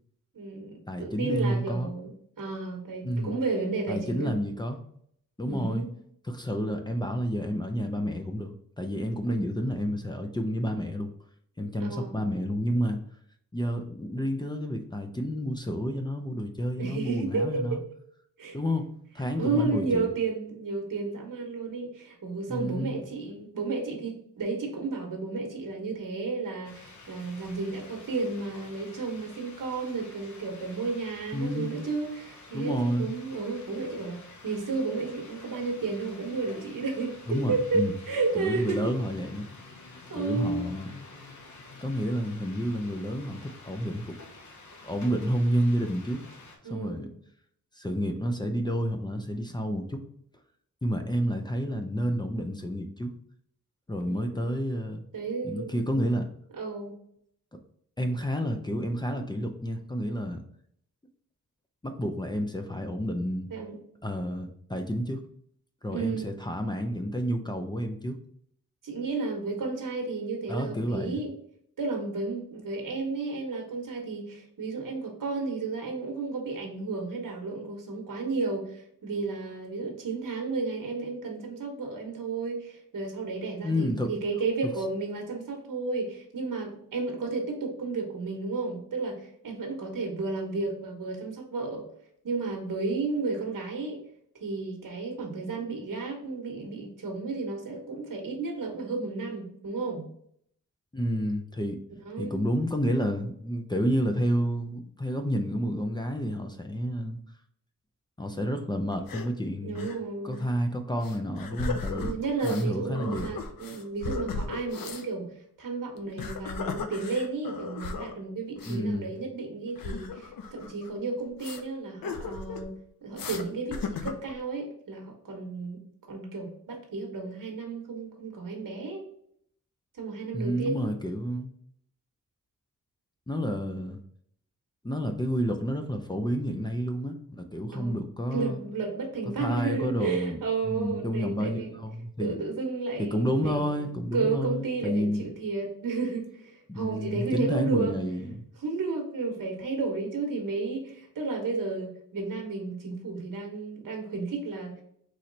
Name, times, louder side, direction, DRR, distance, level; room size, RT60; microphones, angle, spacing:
voice 1, 0.3-2.1 2.4-4.4 5.5-5.9 9.3-9.5 11.8-12.2 16.8-17.8 18.4-18.6 19.4-38.9 40.1-40.7 46.6-47.1 54.0-54.6 55.1-56.0 56.6-56.9 63.5-63.8 65.9-66.3 68.8-71.4 71.8-91.9 92.2-94.0 94.4-100.1 102.0-102.5 109.6-110.5 111.9-122.7 123.0-125.8 126.1-129.0 130.0-130.9 137.7-138.0 138.3-141.8 142.2-143.8 144.1-147.9 148.6-154.8, right 4 dB, 70° right, 1 dB, 1.2 m, -32 dB
voice 2, 0.9-1.9 3.0-3.4 3.9-4.8 5.4-5.9 6.3-11.1 11.6-13.0 13.5-17.8 18.5-18.9 19.1-20.1 22.5-23.0 31.3-31.8 32.5-33.2 37.3-37.9 38.3-39.5 40.1-40.9 41.8-44.2 44.8-46.2 46.6-47.1 47.8-50.0 50.8-53.1 53.9-55.0 55.4-56.3 57.5-57.6 58.0-60.4 61.8-63.5 64.0-65.2 65.8-68.2 70.5-71.2 83.6-84.1 100.9-101.8 102.2-107.2 108.2-109.9 110.2-112.1 112.4-113.3 118.6-119.1 130.3-131.5 133.3-134.0 134.8-138.6 139.4-140.4 140.6-142.4 143.0-145.3 146.7-148.4, equal, 15° left, 4 dB, 0.4 m, -30 dB
sound 1, 26.6-46.6, left 3 dB, 60° left, 0.9 m, -49 dB
sound 2, 108.9-109.3 109.7-110.0 110.3-110.4 111.0-112.7 112.9-115.1 116.0-118.1 118.6-118.8 119.8-120.9 121.4-121.6 122.0-122.7 123.2-123.4 123.7-124.3, left 5 dB, 90° left, 0.6 m, -36 dB
4.3 x 3.1 x 3.9 m, 0.68 s
wide cardioid pair, 170°, 34 cm